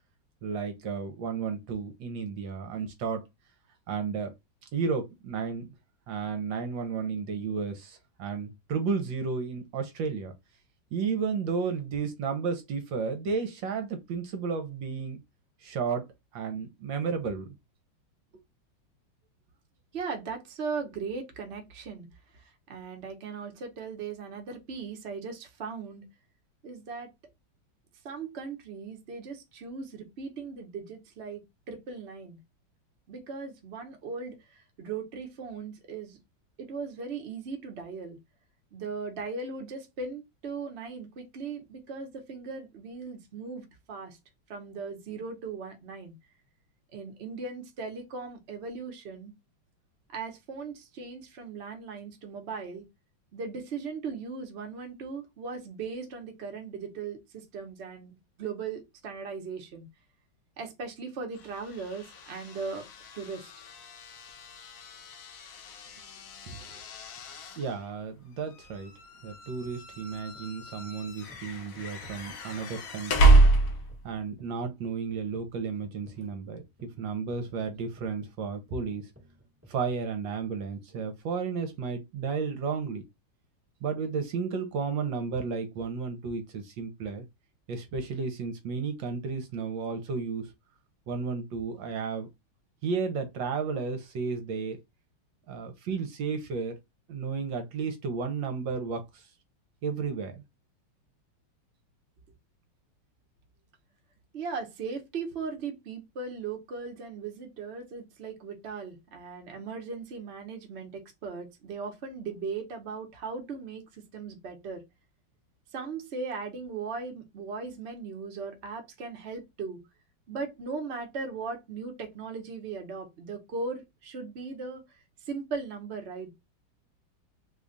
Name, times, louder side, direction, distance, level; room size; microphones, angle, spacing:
voice 1, 0.4-3.3 3.9-4.3 4.7-5.7 6.1-10.3 10.9-15.2 15.6-16.1 16.3-17.6 66.5-66.7 67.6-68.9 69.2-73.4 74.0-79.1 79.7-83.0 83.8-87.3 87.7-90.5 91.1-92.3 92.8-94.8 95.5-96.8 97.1-99.3 99.8-100.4, right 5 dB, 75° right, 1.4 m, -33 dB
voice 2, 19.9-22.1 22.3-26.0 26.6-27.1 28.0-32.4 33.1-36.2 36.6-38.2 38.7-44.2 44.5-46.1 46.9-49.3 50.1-52.8 53.3-59.9 60.6-62.8 63.2-63.5 104.3-113.8 114.1-114.8 115.7-119.8 120.3-124.8 125.3-126.3, right 4 dB, 45° right, 0.9 m, -38 dB
sound 1, 61.3-74.1, right 2 dB, 65° left, 0.8 m, -28 dB
sound 2, 69.6-80.6, equal, 10° right, 0.8 m, -58 dB
3.3 x 2.3 x 3.8 m
omnidirectional pair, 2.2 m